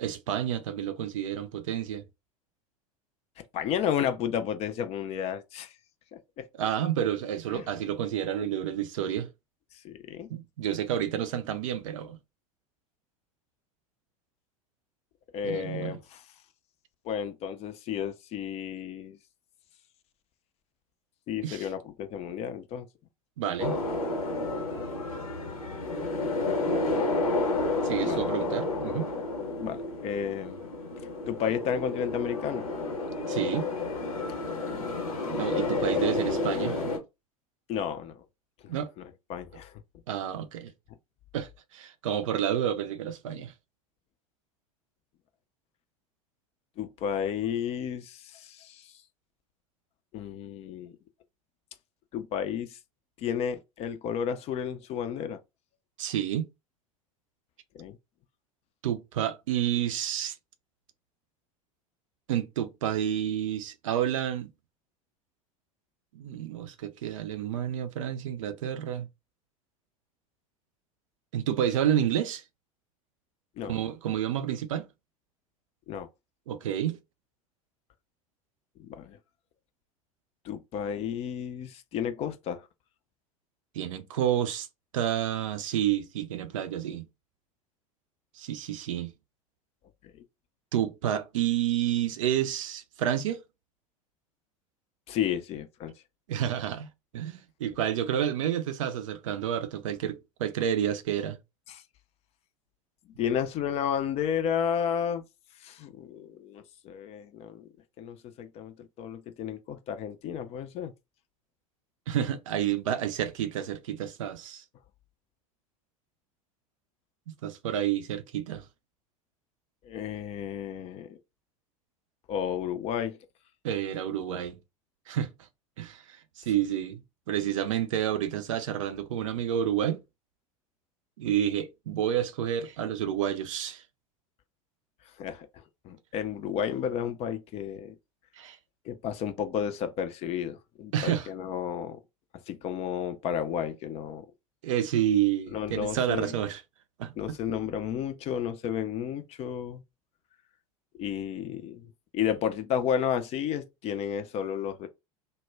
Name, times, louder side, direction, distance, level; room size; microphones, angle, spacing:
voice 1, 0.0-2.0 6.6-9.3 10.3-12.2 15.4-16.0 21.4-21.7 23.4-23.8 27.8-29.1 33.3-33.7 35.3-36.9 38.7-38.9 40.1-40.7 41.3-43.5 56.0-56.5 58.8-60.4 62.3-64.5 66.1-69.1 71.3-72.4 73.7-74.9 76.5-77.0 83.7-84.7 84.9-87.0 88.4-89.1 90.7-93.4 96.3-101.4 112.1-114.6 117.4-118.6 123.6-124.6 125.1-125.3 125.8-127.0 127.3-130.0 131.2-133.8 138.4-138.6 140.9-141.3 144.6-146.6 147.0-147.1, right 10 dB, 65° right, 0.4 m, -29 dB
voice 2, 3.4-5.7 6.1-6.5 7.5-7.6 9.8-10.3 15.3-16.2 17.0-19.2 21.3-22.9 28.0-28.4 29.6-30.6 31.3-32.7 34.7-34.9 37.7-38.2 38.6-39.8 46.8-48.9 50.1-51.0 52.1-52.8 53.2-55.4 57.7-58.0 73.6-73.7 75.9-76.1 78.8-79.2 80.4-82.7 90.1-90.2 95.1-95.9 101.7-101.8 103.2-105.2 105.6-107.7 108.0-110.9 119.8-121.2 122.3-123.2 135.2-137.9 138.8-142.0 142.5-144.3 145.5-146.4 147.2-149.8 151.0-151.9 152.1-154.9, left 8 dB, 35° left, 0.4 m, -32 dB
sound 1, 23.6-37.0, left 2 dB, 85° left, 0.8 m, -30 dB
2.1 x 2.0 x 3.3 m
figure-of-eight pair, 80°, 18 cm